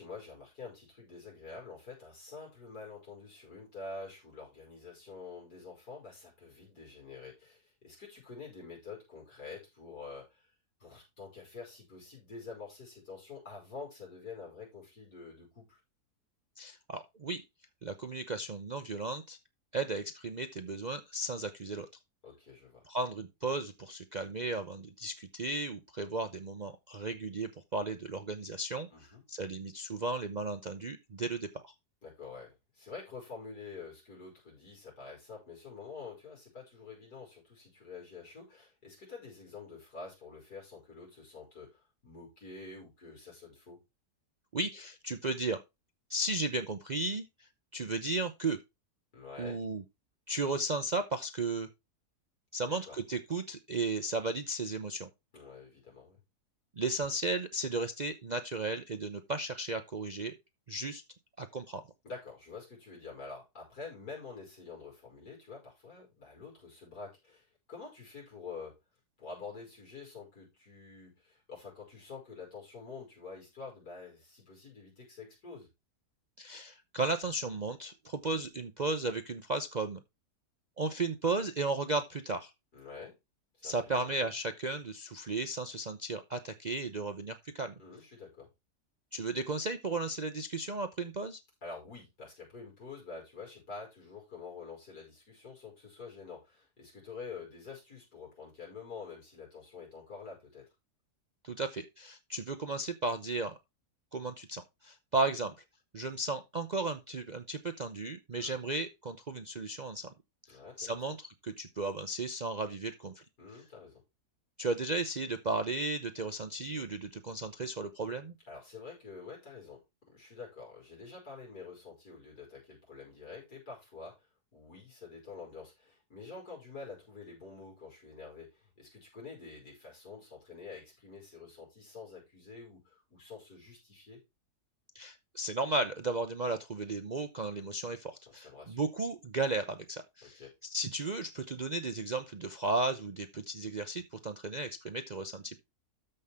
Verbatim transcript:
Moi, j'ai remarqué un petit truc désagréable. En fait, un simple malentendu sur une tâche ou l'organisation des enfants, bah, ça peut vite dégénérer. Est-ce que tu connais des méthodes concrètes pour, euh, pour tant qu'à faire, si possible, désamorcer ces tensions avant que ça devienne un vrai conflit de, de couple? Alors oui, la communication non violente aide à exprimer tes besoins sans accuser l'autre. Ok, je vois. Prendre une pause pour se calmer avant de discuter ou prévoir des moments réguliers pour parler de l'organisation, Mhm. ça limite souvent les malentendus dès le départ. D'accord, ouais. C'est vrai que reformuler euh, ce que l'autre dit, ça paraît simple, mais sur le moment, tu vois, c'est pas toujours évident, surtout si tu réagis à chaud. Est-ce que tu as des exemples de phrases pour le faire sans que l'autre se sente euh, moqué ou que ça sonne faux? Oui, tu peux dire si j'ai bien compris, tu veux dire que, Ouais, ou tu ressens ça parce que ça montre que d'accord. tu écoutes et ça valide ses émotions. Ouais, évidemment, ouais. L'essentiel, c'est de rester naturel et de ne pas chercher à corriger, juste à comprendre. D'accord, je vois ce que tu veux dire. Mais alors, après, même en essayant de reformuler, tu vois, parfois, bah, l'autre se braque. Comment tu fais pour, euh, pour aborder le sujet sans que tu... Enfin, quand tu sens que la tension monte, tu vois, histoire de, bah, si possible, d'éviter que ça explose. Quand la tension monte, propose une pause avec une phrase comme on fait une pause et on regarde plus tard. Ouais, c'est Ça permet intéressant. à chacun de souffler sans se sentir attaqué et de revenir plus calme. Mhm, je suis d'accord. Tu veux des conseils pour relancer la discussion après une pause? Alors oui, parce qu'après une pause, bah, tu vois, je sais pas toujours comment relancer la discussion sans que ce soit gênant. Est-ce que tu aurais des astuces pour reprendre calmement, même si la tension est encore là, peut-être? Tout à fait. Tu peux commencer par dire comment tu te sens. Par exemple, je me sens encore un petit, un petit peu tendu, mais Mhm. j'aimerais qu'on trouve une solution ensemble. Ouais, Ça intéressant. montre que tu peux avancer sans raviver le conflit. Mhm, t'as raison. Tu as déjà essayé de parler de tes ressentis ou de, de te concentrer sur le problème? Alors c'est vrai que ouais, t'as raison. Je suis d'accord. J'ai déjà parlé de mes ressentis au lieu d'attaquer le problème direct et parfois, oui, ça détend l'ambiance. Mais j'ai encore du mal à trouver les bons mots quand je suis énervé. Est-ce que tu connais des, des façons de s'entraîner à exprimer ses ressentis sans accuser ou, ou sans se justifier? C'est normal d'avoir du mal à trouver les mots quand l'émotion est forte. Ah, ça me rassure. Beaucoup galèrent avec ça. Ok. Si tu veux, je peux te donner des exemples de phrases ou des petits exercices pour t'entraîner à exprimer tes ressentis.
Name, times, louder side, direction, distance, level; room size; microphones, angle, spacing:
voice 1, 0.0-10.5 10.8-15.8 22.2-22.8 28.9-29.2 32.0-43.8 49.1-49.6 52.6-53.0 55.3-56.2 62.0-68.8 69.2-75.7 82.7-83.2 83.6-84.1 87.8-88.5 91.6-100.7 108.3-108.6 110.5-111.2 113.4-114.0 118.5-119.8 120.1-134.2 138.3-138.8 140.2-140.5, left 4 dB, 75° left, 6.0 m, -48 dB
voice 2, 16.6-17.4 17.8-19.4 19.7-21.9 22.9-28.9 29.3-31.7 44.5-45.6 46.1-48.6 49.4-49.8 50.3-51.7 52.5-55.1 56.8-60.3 60.7-61.0 61.4-61.8 76.4-80.0 80.8-82.5 83.6-87.7 89.1-91.4 101.4-103.5 104.1-105.5 105.9-110.1 110.5-111.2 111.4-113.2 114.6-118.4 134.9-140.4 140.7-145.6, right 2 dB, 45° right, 0.6 m, -35 dB
13.5 x 5.6 x 3.6 m
omnidirectional pair, 1.7 m